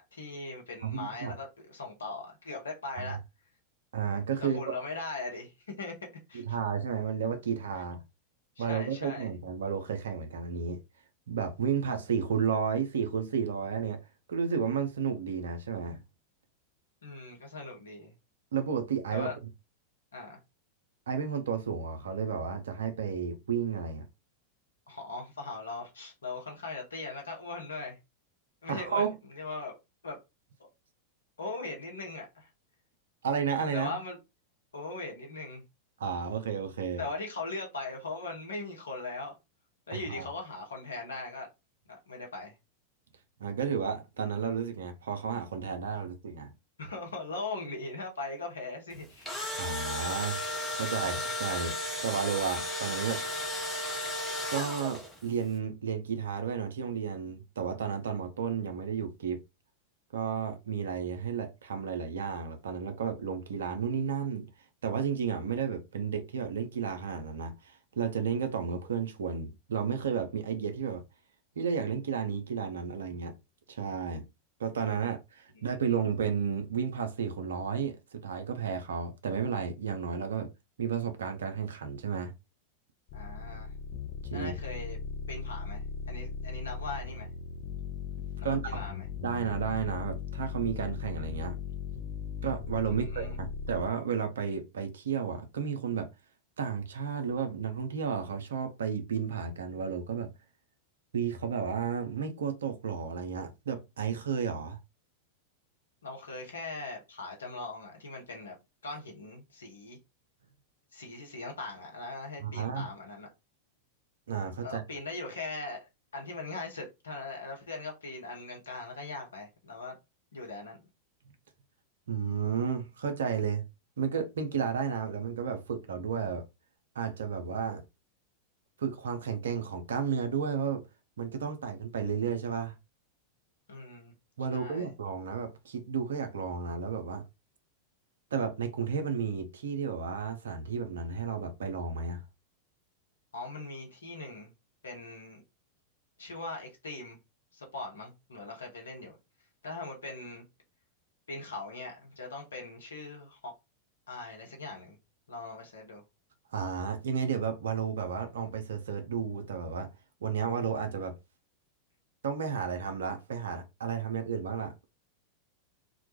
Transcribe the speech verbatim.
ที่เป็นไม้แล้วก็ส่งต่อเกือบได้ไปแล้วอ่าก็คือแต่หมุนเราไม่ได้อะดิ กีตาร์ใช่ไหมมันเรียกว่ากีตาร์วาใช่โลก็เคใช่ยแข่งกันวาโลเคยแข่งเหมือนกันอันนี้แบบวิ่งผลัดสี่คูณร้อยสี่คูณสี่ร้อยอันเนี้ยก็รู้สึกว่ามันสนุกดีนะใช่ไหมอืมก็สนุกดีแล้วปกติไอแต่ว่าซ์แบบอ่าไอซ์เป็นคนตัวสูงอ่ะเขาเลยแบบว่าจะให้ไปวิ่งอะไรอ่ะหอเปล่าเราเราค่อนข้างจะเตี้ยแล้วก็อ้วนด้วยไม่อ้าวใช่อ้วนเรียกว่าแบบแบบโอเวอร์เวทนิดนึงอ่ะอะไรนะอะไรนะแต่ว่ามันโอเวอร์เวทนิดนึง อ่าโอเคโอเคแต่ว่าที่เขาเลือกไปเพราะว่ามันไม่มีคนแล้วแล้วอยู่ดีเขาก็อ่าหาคนแทนได้ก็อ่ะไม่ได้ไป อ่าก็ถือว่าตอนนั้นเรารู้สึกไงพอเขาหาคนแทนได้เรารู้สึกไง โล่งดีถ้าไปก็แพ้สิอ่าเข้าใจเข้าใจแต่ว่าเลยว่าตอนนั้นแบบ ก็เรียนเรียนกีตาร์ด้วยเนาะที่โรงเรียนแต่ว่าตอนนั้นตอนมต้นยังไม่ได้อยู่กิฟต์ก็มีอะไรให้ละทำหลายๆอย่างแล้วตอนนั้นเราก็แบบลงกีฬานู่นนี่นั่นแต่ว่าจริงๆอ่ะไม่ได้แบบเป็นเด็กที่แบบเล่นกีฬาขนาดนั้นนะเราจะเล่นก็ต่อเมื่อเพื่อนชวนเราไม่เคยแบบมีไอเดียที่แบบเฮ้ยเราอยากเล่นกีฬานี้กีฬานั้นอะไรเงี้ยใช่ก็ตอนนั้นอ่ะได้ไปลงเป็นวิ่งผลัดสี่คนร้อยสุดท้ายก็แพ้เขาแต่ไม่เป็นไรอย่างน้อยเราก็แบบมีประสบการณ์การแข่งขันใช่ไหมอ่าจริง น่าเคยปีนผาไหมอันนี้อันนี้นับว่าอันนี้ไหมนับก็ว่ากีฬาไหมได้นะได้นะแบบถ้าเขามีการแข่งอะไรเงี้ยก็ว่าเราอืไม่เคยนะมแต่ว่าเวลาไปไปเที่ยวอ่ะก็มีคนแบบต่างชาติหรือว่านักท่องเที่ยวอ่ะเขาชอบไปปีนผากันว่าเราก็แบบเฮ้ยเขาแบบว่าไม่กลัวตกหรออะไรเงี้ยแบบไอซ์เคยหรอเราเคยแค่ผาจำลองอ่ะที่มันเป็นแบบก้อนหินสีสีสีต่างๆอ่ะแล้วให้ปีอ่านตามอันนั้นอ่ะอ่าเข้าใจแล้วปีนได้อยู่แค่อันที่มันง่ายสุดเท่านั้นแหละแล้วเพื่อนก็ปีนอันกลางๆแล้วก็ยากไปแล้วก็อยู่แต่อันนั้นอืมเข้าใจเลยมันก็เป็นกีฬาได้นะแล้วมันก็แบบฝึกเราด้วยแบบอาจจะแบบว่าฝึกความแข็งแกร่งของกล้ามเนื้อด้วยเพราะมันก็ต้องไต่ขึ้นไปเรื่อยๆใช่ป่ะ อืมวาโลใช่ก็อยากลองนะแบบคิดดูก็อยากลองนะแล้วแบบว่าแต่แบบในกรุงเทพมันมีที่ที่แบบว่าสถานที่แบบนั้นให้เราแบบไปลองไหมอ่ะอ๋อมันมีที่หนึ่งเป็นชื่อว่า Extreme Sport มั้งเหมือนเราเคยไปเล่นอยู่แต่ถ้ามันเป็นปีนเขาเนี่ยจะต้องเป็นชื่อ Hawk Eye อะไรสักอย่างหนึ่งลองลองไปเสิร์ชดูอ่ายังไงเดี๋ยวแบบวาโลแบบว่าลองไปเซิร์ชๆดูแต่แบบว่าวันเนี้ยวาโลอาจจะแบบต้องไปหาอะไรทำละไปหาอะไรทำอย่างอื่นบ้างละ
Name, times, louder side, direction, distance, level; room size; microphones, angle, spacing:
voice 1, 0.1-3.2 4.4-6.6 8.6-9.3 17.0-18.1 19.1-19.4 20.1-20.4 24.9-28.0 28.6-29.7 30.0-30.2 31.4-32.5 33.7-34.2 34.7-35.6 37.0-39.3 39.9-41.5 41.9-42.5 46.8-49.3 51.0-51.2 75.9-76.0 83.1-83.7 84.3-85.0 85.3-87.3 88.4-89.1 92.8-93.4 106.0-108.6 108.8-110.0 110.9-113.3 114.6-120.0 120.3-120.9 133.7-134.1 134.5-134.9 143.3-144.5 144.8-145.4 146.2-147.2 147.5-149.2 149.6-150.4 151.3-153.5 154.1-155.0 155.3-156.0, left 3 dB, 70° left, 0.7 m, -40 dB
voice 2, 0.8-1.4 3.0-3.2 3.9-4.8 6.3-8.0 8.6-10.8 11.3-14.0 14.3-16.0 18.5-19.3 21.1-24.1 28.7-29.1 33.2-34.0 36.0-37.0 39.9-40.3 43.4-46.5 49.6-51.7 52.0-53.2 54.5-59.4 60.1-64.5 64.8-71.0 71.6-73.3 73.7-74.2 74.6-80.5 80.8-82.3 84.3-84.6 88.4-88.6 89.2-91.6 92.4-96.1 96.6-100.3 101.1-104.8 112.4-112.9 114.3-114.8 122.1-123.6 124.0-126.4 127.0-127.8 128.8-130.8 131.2-132.7 134.4-137.2 138.3-142.2 156.5-159.9 160.2-161.1 162.2-164.7, right 7 dB, 65° right, 0.4 m, -32 dB
Engine / Drill, 49.0-55.2, left 1 dB, ahead, 0.8 m, -34 dB
sound 1, 83.1-93.9, left 6 dB, 40° left, 0.5 m, -38 dB
2.2 x 2.1 x 2.8 m
figure-of-eight pair, 90°, 0 cm